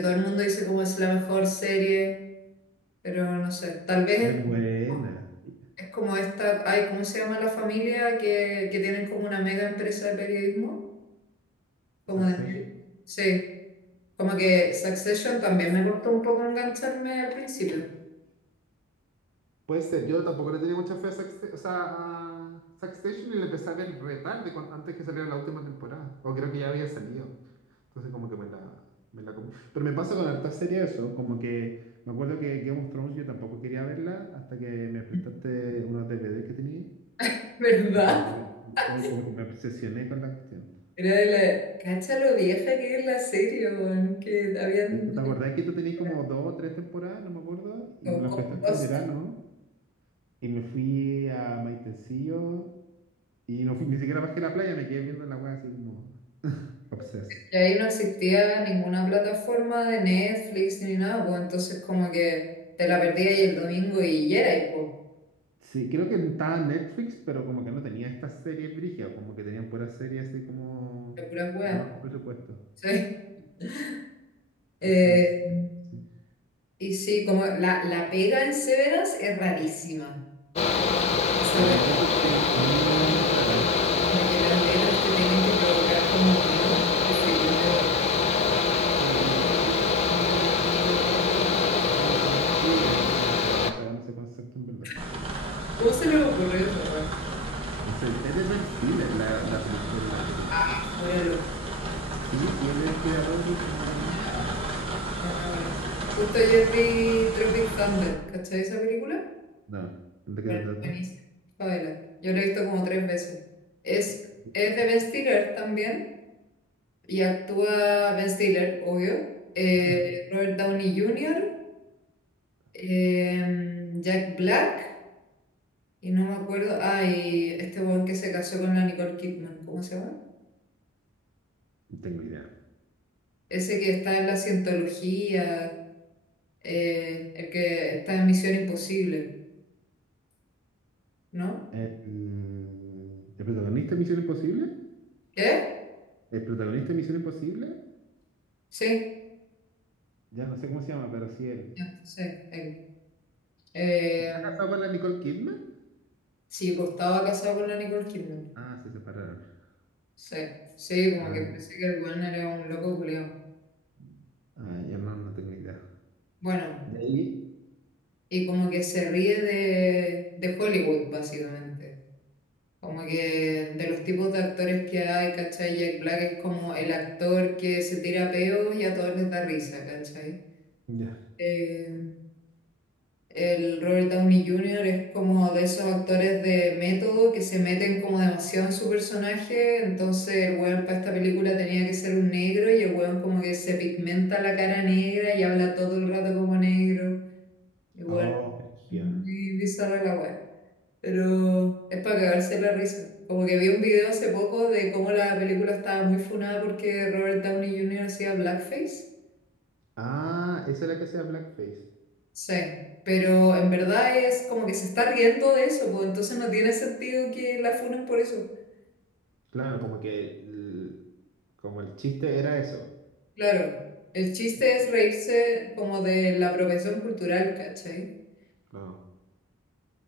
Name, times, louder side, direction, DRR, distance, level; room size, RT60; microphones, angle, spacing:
voice 1, 0.0-2.1 3.0-4.3 4.9-5.0 5.8-10.7 12.1-12.6 13.1-13.4 14.2-17.9 35.1-35.2 37.2-37.3 37.6-38.2 38.8-38.9 41.0-41.6 41.8-45.1 48.1-48.7 57.5-62.4 62.8-64.8 71.3-71.8 72.8-73.0 73.6-74.0 74.8-75.7 76.8-80.2 81.4-81.8 84.1-86.8 87.1-87.9 94.8-94.9 95.8-97.1 100.5-101.4 104.1-104.4 105.2-105.8 106.2-109.2 110.4-111.1 111.6-111.9 112.2-113.4 113.8-114.1 114.5-116.0 117.1-119.2 119.5-121.5 122.7-124.9 126.0-130.1 133.5-135.7 136.6-139.2 141.3-141.6 145.4-145.6 148.7-149.0 151.8-152.7 153.7-154.4 156.5-158.4 160.2-160.5 160.8-161.4 161.7-163.3 166.4-166.8 168.3-171.9 172.8-180.4 181.4-182.1 183.3-197.2 198.0-198.3 198.9-200.3 201.0-209.0 212.4-212.8 213.1-218.4 223.4-223.7 224.1-228.0, left 1 dB, 45° left, 0 dB, 1.2 m, -25 dB
voice 2, 4.2-5.6 12.1-12.6 19.7-27.4 28.0-28.8 29.1-36.9 38.1-40.7 44.9-49.4 50.4-52.7 53.5-56.1 56.4-57.3 65.6-71.3 71.7-72.6 75.0-75.2 75.9-76.1 81.5-83.7 89.0-94.9 97.8-100.5 102.2-104.5 109.7-110.0 110.3-111.0 119.8-120.1 131.9-132.5 141.7-144.8 146.3-147.8 150.3-151.7 154.4-155.6 158.6-159.4 161.2-161.5 164.0-164.2 164.6-165.8 166.9-167.4 180.9-181.2 198.1-199.2 210.0-211.8 219.5-221.0 221.6-222.9 228.7-229.0, right 4 dB, 90° right, 6 dB, 0.5 m, -31 dB
Mechanical fan, 80.6-93.7, left 5 dB, 30° left, 0.4 m, -24 dB
sound 1, 95.0-108.1, right 1 dB, 30° right, 0.8 m, -32 dB
7.4 x 5.0 x 3.4 m, 1.0 s
head